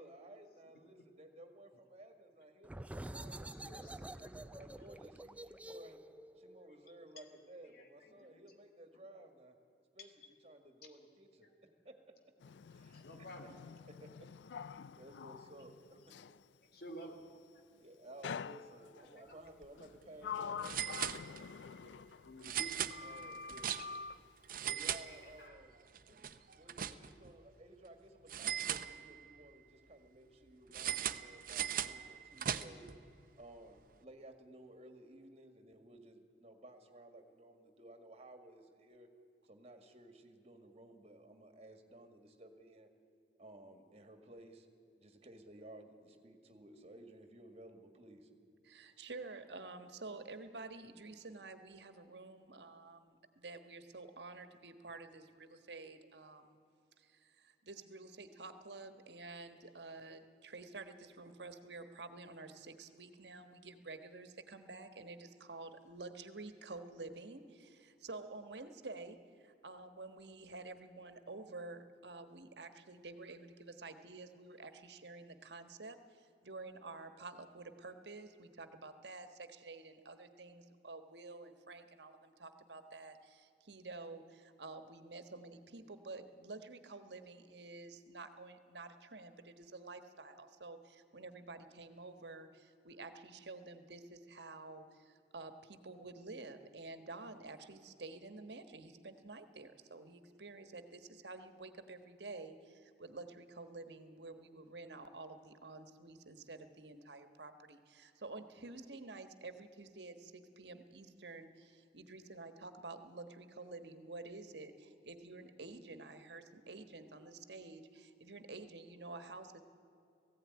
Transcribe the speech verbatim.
right, now listen, that, that one from Athens, now he she more reserved like a dad, but my son, he'll make that drive now, especially if you're trying to go in the kitchen. No problem. That's what's up. She'll love it. Yeah, I'll listen. I'm gonna have to, I'm gonna have to pass late afternoon, early evenings, and then we'll just, you know, bounce around like we normally do. I know Howard isn't here, so I'm not sure if she's doing the room, but I'm gonna ask Donna to step in um, in her place, just in case they are to speak to it. So Adrian, if you're available, please. Sure. Um, so everybody, Idris and I, we have a room um, that we're so honored to be a part of this real estate um, this real estate talk club, and uh, Trey started this room for us. We are probably on our sixth week now. We get regulars that come back, and it is called Luxury Co-Living. So on Wednesday, um, when we had everyone over, uh, we actually, they were able to give us ideas. We were actually sharing the concept during our potluck with a purpose. We talked about that, Section eight and other things. Uh, Will and Frank and all of them talked about that. Keto, uh, we met so many people, but luxury co-living is not going, not a trend, but it is a lifestyle. So when everybody came over, we actually showed them this is how uh, people would live. And Don actually stayed in the mansion. He spent the night there. So he experienced that this is how you wake up every day with luxury co-living, where we would rent out all of the en-suites instead of the entire property. So on Tuesday nights, every Tuesday at six p m Eastern, Idris and I talk about luxury co-living. What is it? If you're an agent, I heard some agents on the stage. If you're an agent, you know a house is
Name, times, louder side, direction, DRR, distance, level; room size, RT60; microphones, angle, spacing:
voice 1, 0.0-4.2 4.6-6.0 6.4-9.6 9.9-10.1 10.4-12.3 12.7-13.3 13.9-14.3 15.0-16.2 17.8-21.3 21.8-21.9 23.0-23.9 24.6-25.8 26.5-32.9 33.4-39.1 39.4-42.9 43.4-44.7 45.0-48.3, right 1 dB, 35° right, 5 dB, 2.0 m, -56 dB
sound 1, 2.6-8.0, right 1 dB, 10° right, 0.4 m, -49 dB
voice 2, 3.5-4.6 7.2-7.3 7.6-8.4 10.0-10.1 11.4-11.5 12.7-13.5 16.7-17.2 17.5-17.6 18.8-19.4 21.8-21.9 22.2-23.3 23.8-23.9 24.8-25.6 26.1-26.3, equal, 60° left, 5 dB, 2.6 m, -54 dB
Sliding door, 12.4-16.4 18.2-19.1 19.8-22.7 22.9-24.2, left 6 dB, 90° left, 0.4 m, -46 dB
sound 2, 19.5-19.6 19.9-20.0 20.6-21.7 22.4-24.1 24.4-25.6 25.9-27.3 28.3-29.4 30.7-33.0, right 9 dB, 50° right, 0.7 m, -39 dB
voice 3, 48.6-56.6 57.0-119.6, right 3 dB, 75° right, 9 dB, 1.4 m, -50 dB
18.0 x 15.5 x 9.7 m, 2.5 s
head